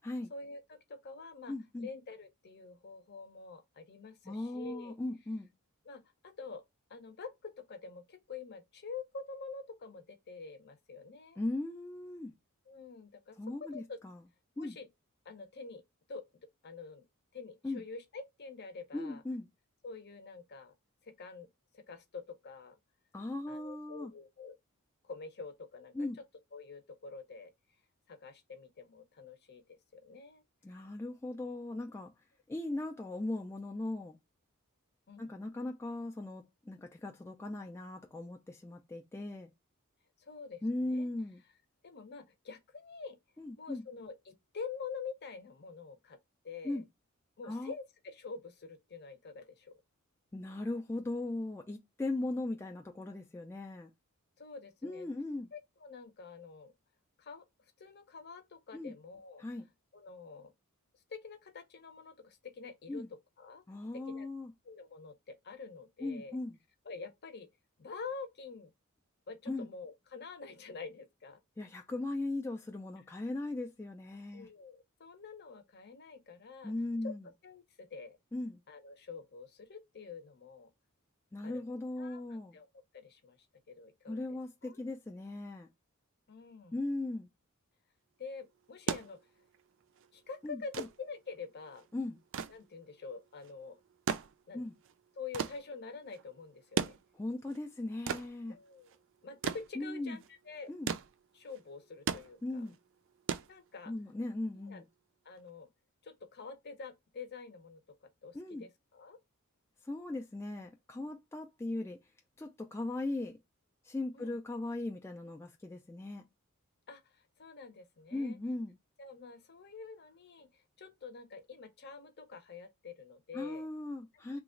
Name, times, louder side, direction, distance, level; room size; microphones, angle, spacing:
voice 1, 0.3-5.0 5.9-6.6 6.9-11.4 12.7-14.0 14.6-14.9 15.2-15.8 16.1-16.3 16.6-17.0 17.3-19.2 19.8-20.7 21.0-21.5 21.7-22.8 23.5-24.6 25.0-25.9 26.5-27.5 28.1-30.4 35.1-35.3 40.2-40.6 40.9-41.1 41.8-43.2 43.6-46.2 46.4-46.8 47.4-49.8 54.4-55.1 55.5-56.7 57.2-57.5 57.8-59.4 59.9-60.5 61.1-63.0 63.4-63.6 64.1-64.3 64.6-66.4 66.9-67.5 67.8-68.7 69.3-71.4 74.3-76.7 77.0-77.1 77.4-78.2 78.7-80.7 81.4-82.7 82.9-83.4 83.7-84.4 84.6-84.8 86.3-86.7 88.2-89.2 90.1-91.9 92.5-93.8 94.5-94.6 95.2-97.0 98.5-98.9 99.2-100.7 101.3-102.6 103.5-103.9 104.7-104.8 105.2-105.7 106.0-107.8 108.2-109.2 114.1-114.4 116.9-118.4 119.0-123.7, left 4 dB, 50° left, 0.7 m, -47 dB
voice 2, 1.5-1.9 4.3-5.5 11.4-12.3 13.4-14.2 14.6-14.8 17.6-17.8 18.9-19.5 23.1-24.1 25.9-26.2 30.6-32.1 32.5-34.2 35.2-39.5 40.6-41.4 43.4-43.8 46.6-46.8 47.4-47.7 50.3-53.9 54.8-55.5 58.7-59.0 59.4-59.7 62.9-63.1 63.7-64.5 66.0-66.6 69.5-69.7 71.6-74.5 76.6-77.3 78.3-78.6 81.3-82.6 84.1-85.7 86.7-87.3 90.4-90.9 91.9-92.2 94.5-94.7 97.1-98.6 99.8-100.2 100.7-100.9 102.4-102.8 103.9-104.9 108.3-108.7 109.8-112.0 112.4-113.4 113.8-116.2 118.1-118.8 123.3-124.4, left 2 dB, 10° left, 0.3 m, -38 dB
sound 1, 88.6-104.1 105.4-105.5, right 7 dB, 60° right, 0.4 m, -39 dB
3.0 x 2.3 x 3.7 m
head